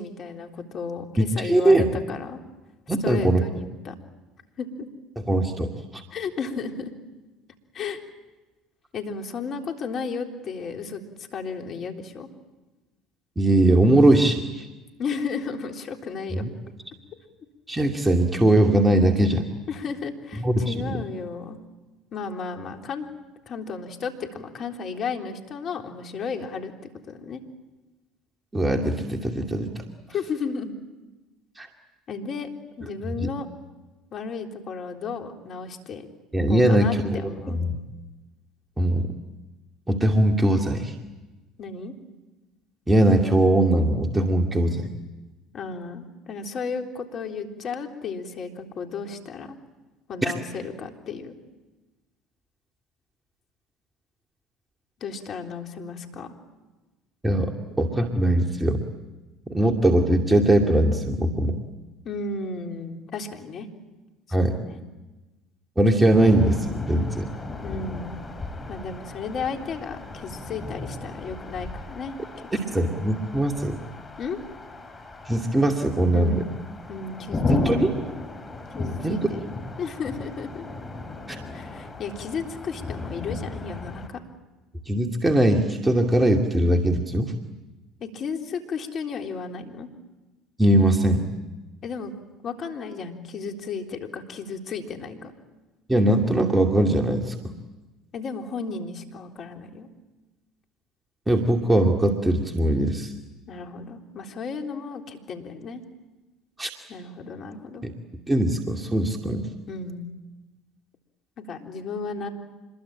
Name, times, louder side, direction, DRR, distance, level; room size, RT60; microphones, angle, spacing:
voice 1, 0.0-2.4 3.0-3.9 4.6-4.9 6.1-6.9 7.7-8.0 8.9-12.3 15.0-16.4 19.7-21.6 22.1-23.1 23.5-26.7 27.1-27.4 30.1-30.7 32.1-32.5 32.8-33.5 34.1-36.1 36.5-37.6 41.6-41.9 45.5-49.6 50.1-51.3 55.0-56.3 62.0-63.7 64.3-64.8 67.6-68.2 68.7-72.5 74.2-74.4 76.1-76.5 76.9-77.9 78.7-79.4 79.8-80.7 81.5-84.2 88.0-89.9 91.8-92.1 92.4-95.3 98.1-99.9 103.5-105.8 106.9-107.9 109.7-110.1 111.4-112.3, left 5 dB, 50° left, 4 dB, 3.7 m, -33 dB
voice 2, 1.2-1.9 2.9-3.4 5.2-6.0 13.4-14.6 16.3-16.5 17.7-19.4 20.4-21.0 28.5-29.8 31.6-31.7 33.2-33.3 36.3-37.2 37.5-37.8 38.8-39.1 39.9-40.9 42.9-44.9 50.2-50.3 57.2-58.8 59.5-61.6 64.3-64.6 65.8-67.3 72.7-73.8 75.3-76.4 77.5-77.9 79.0-79.3 81.3-81.4 84.9-87.3 90.6-91.3 95.9-97.5 101.3-103.1 106.6-106.7 107.8-107.9 108.3-109.5, right 1 dB, 15° right, 3 dB, 2.5 m, -21 dB
sound 1, 66.1-84.1, left 3 dB, 25° left, 4.8 m, -35 dB
26.0 x 22.0 x 8.9 m, 1.1 s
hypercardioid pair, 70°, 0 cm